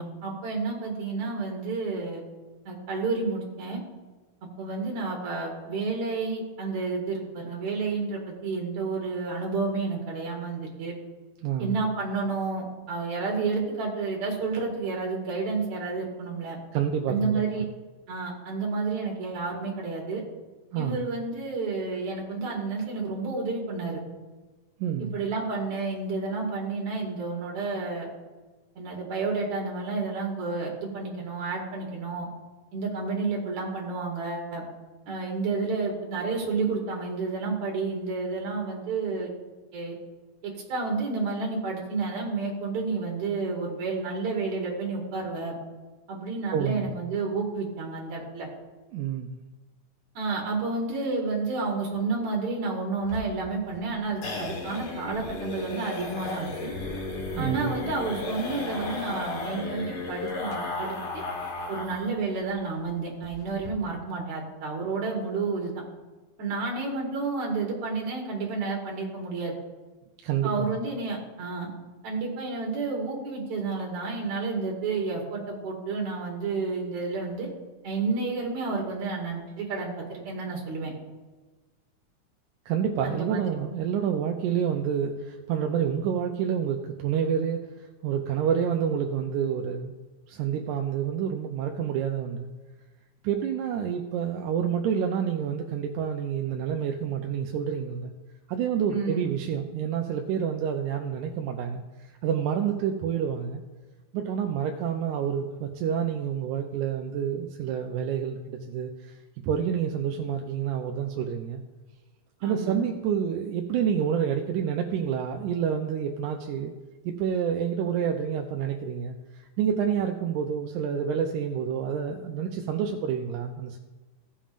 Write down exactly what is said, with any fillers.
அப்ப என்ன பார்த்தீங்கன்னா வந்து, நான் கல்லூரி முடிச்சேன். அப்ப வந்து நான் வ வேலை அந்த இது இருக்கு பாருங்க. வேலைன்ற பத்தி எந்த ஒரு அனுபவமே எனக்கு கிடையாம இருந்துச்சு. ஆ. என்ன பண்ணணும்? அ யாராவது எடுத்துக்காட்டு ஏதாவது சொல்றதுக்கு யாராவது கைடன்ஸ் யாராவது இருக்கணும்ல. கண்டிப்பா, அந்த மாதிரி கண்டிப்பா. ஆ அந்த மாதிரி எனக்கு யாருமே கிடையாது. ஆ. இவர் வந்து எனக்கு வந்து அந்த நேரத்துல எனக்கு ரொம்ப உதவி பண்ணாரு. ம். இப்படிலாம் பண்ணு, இந்த இதெல்லாம் பண்ணினா இந்த உன்னோட என்னது பயோடேட்டா அந்த மாதிரிலாம் இதெல்லாம் கு இது பண்ணிக்கணும், ஆட் பண்ணிக்கணும். இந்த கம்பெனில இப்படிலாம் பண்ணுவாங்க. அ இந்த இதில நெறைய சொல்லிக் குடுத்தாங்க. இந்த இதெல்லாம் படி, இந்த இதெல்லாம் வந்து எ எக்ஸ்ட்ரா வந்து இந்த மாரிலாம் நீ படிச்சினா தான் மேற்கொண்டு நீ வந்து ஒரு வேல் நல்ல வேலையில போய் நீ உட்காருவ. அப்படின்னு ஓ! நல்லா எனக்கு வந்து ஊக்குவிச்சாங்க அந்த இடத்துல. ம். ஆ அப்போ வந்து வந்து அவங்க சொன்ன மாதிரி நான் ஒண்ணு ஒண்ணா எல்லாமே பண்ணேன். ஆனா அதுக்கு அதுக்கான காலகட்டங்கள் வந்து அதிகமா தான் ஆச்சு. ஆனா ம். வந்து அவர் சொன்னத வந்து நான் மைண்ட்ல படிச்சேன். படிச்சு ஒரு நல்ல வேலைல தான் நான் அமர்ந்தேன். நான் இன்ன வரையுமே மறக்க மாட்டேன். அது அவரோட முழு இதுதான். இப்ப நானே மட்டும் அந்த இது பண்ணியிருந்தேன் கண்டிப்பா என்னால பண்ணியிருக்க முடியாது. கண்டிப்பா. அவர் வந்து என்னைய ஆ கண்டிப்பா என்ன வந்து ஊக்குவிச்சதுனால தான் என்னால இந்த இது எஃபோர்ட்ட போட்டு நான் வந்து இந்த இதுல வந்து நான் இன்னைய வரையுமே அவருக்கு வந்து நான் நன்றி கடன் பட்டிருக்கேன்னு தான் நான் சொல்லுவேன். கண்டிப்பா. அந்த எல்லாரும் மாதிரி. எல்லாரோட வாழ்க்கையிலயும் வந்து பண்ற மாரி உங்க வாழ்க்கையில உங்களுக்கு துணைவரே, ஒரு கணவரே வந்து உங்களுக்கு வந்து ஒரு சந்திப்பா அமைந்தது வந்து ரொம்ப மறக்க முடியாத ஒன்று. இப்ப எப்படின்னா, இப்ப அவர் மட்டும் இல்லன்னா, நீங்க வந்து கண்டிப்பா நீங்க இந்த நிலைமை இருக்க மாட்டேன்னு நீங்க சொல்றீங்கல்ல. அதே வந்து ஒரு பெரிய ம். விஷயம். ஏன்னா சில பேர் வந்து அத யாரும் நினைக்க மாட்டாங்க. அத மறந்துட்டு போயிடுவாங்க. பட் ஆனா மறக்காம அவருக்கு வச்சு தான் நீங்க உங்க வாழ்க்கையில வந்து சில வேலைகள் கிடைச்சது. இப்போ வரைக்கும் நீங்க சந்தோஷமா இருக்கீங்கன்னா, அவர் தான் சொல்றீங்க. அந்த ஆமா. சந்திப்பு எப்படி நீங்க உணர அடிக்கடி நினைப்பீங்களா? இல்ல வந்து எப்பனாச்சு இப்ப என்கிட்ட உரையாடுறீங்க, அப்ப நினைக்கிறீங்க. நீங்க தனியா இருக்கும்போதோ, சில வேலை செய்யும்போதோ, அத நினைச்சு சந்தோஷப்படுவீங்களா? அந்த ஸ்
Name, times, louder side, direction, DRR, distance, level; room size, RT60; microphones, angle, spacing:
voice 1, 0.0-2.2 2.7-3.8 4.6-10.9 11.6-16.6 17.1-17.6 18.1-20.2 20.8-24.0 25.0-28.1 28.8-32.3 32.7-34.7 35.1-39.3 39.7-39.9 40.4-45.6 46.1-48.5 50.1-56.7 57.4-61.2 61.7-65.8 66.4-69.5 70.4-71.7 72.0-77.5 77.8-80.9 83.0-83.5 98.9-99.2 112.4-112.8, right 4 dB, 60° right, -2 dB, 3.1 m, -30 dB
voice 2, 11.4-11.8 16.7-17.3 20.7-21.0 24.8-25.1 46.5-46.9 48.9-49.4 57.3-57.8 70.2-70.7 82.7-89.9 90.3-92.5 93.2-98.1 98.5-101.8 102.2-103.6 104.1-109.2 109.4-111.6 112.4-116.7 117.1-119.2 119.6-123.8, right 8 dB, 80° right, 3 dB, 1.9 m, -28 dB
sound 1, 53.0-62.1 62.4-62.5 62.8-62.9 63.2-63.7, left 3 dB, 50° left, 1.9 m, -35 dB
16.5 x 7.2 x 2.5 m, 1.2 s
omnidirectional pair, 3.8 m